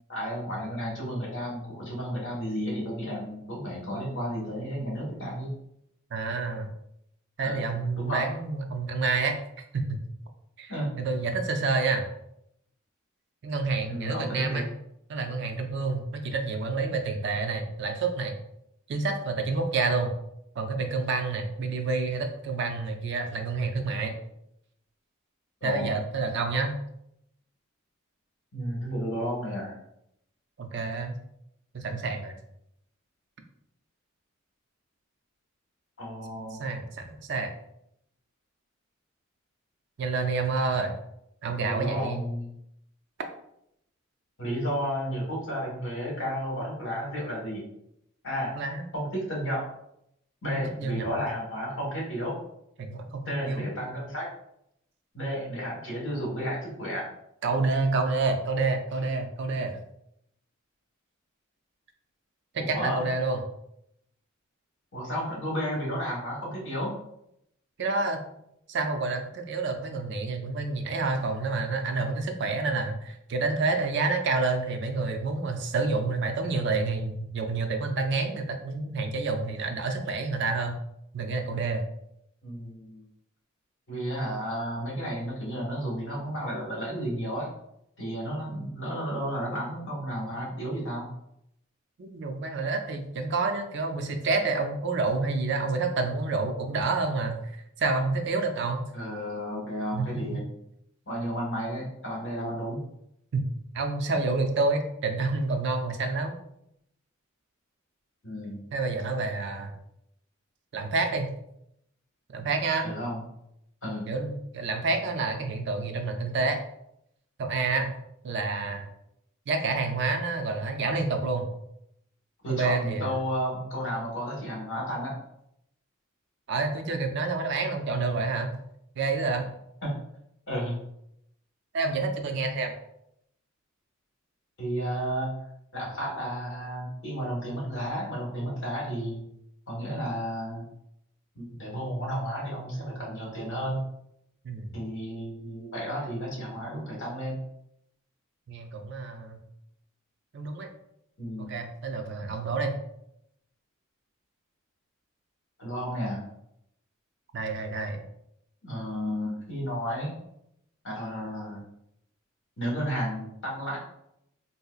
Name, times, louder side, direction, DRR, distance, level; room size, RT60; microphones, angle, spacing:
voice 1, 0.1-5.5 7.4-7.7 8.0-8.3 10.7-10.9 13.9-14.7 25.6-25.9 28.5-29.8 36.0-36.6 41.6-42.5 44.4-47.6 48.2-48.5 48.9-49.7 50.4-52.4 53.3-54.3 55.1-57.1 62.6-63.0 64.9-66.9 82.4-83.0 83.9-87.5 88.0-91.1 98.9-100.4 101.1-102.8 108.2-108.6 112.8-113.2 113.8-114.1 122.4-125.2 129.8-130.0 130.5-130.8 134.6-135.3 135.7-139.2 139.7-140.6 141.3-143.8 144.7-147.4 151.2-151.5 155.6-156.2 158.6-160.1 160.8-161.6 162.6-163.8, equal, 60° left, -3 dB, 1.3 m, -32 dB
voice 2, 6.1-6.7 7.4-9.4 9.7-10.0 10.6-12.0 13.4-14.6 15.1-18.4 18.9-20.1 20.6-24.2 25.6-26.7 30.6-31.2 31.7-32.3 36.6-37.5 40.0-41.0 41.4-42.2 48.6-48.8 50.5-51.2 52.8-53.7 57.4-59.8 62.5-63.4 67.8-68.2 68.7-80.8 81.1-81.8 92.0-98.8 99.9-100.1 103.3-103.4 103.7-106.4 108.7-109.7 110.7-111.3 112.3-112.9 114.1-116.6 117.4-117.9 118.2-118.9 119.5-121.5 122.5-123.1 126.5-128.6 129.0-129.5 131.7-132.7 144.4-144.8 148.5-149.4 150.3-150.7 151.4-152.8 157.3-158.0, right 3 dB, 55° right, 5 dB, 0.4 m, -28 dB
3.6 x 2.8 x 2.3 m, 0.77 s
head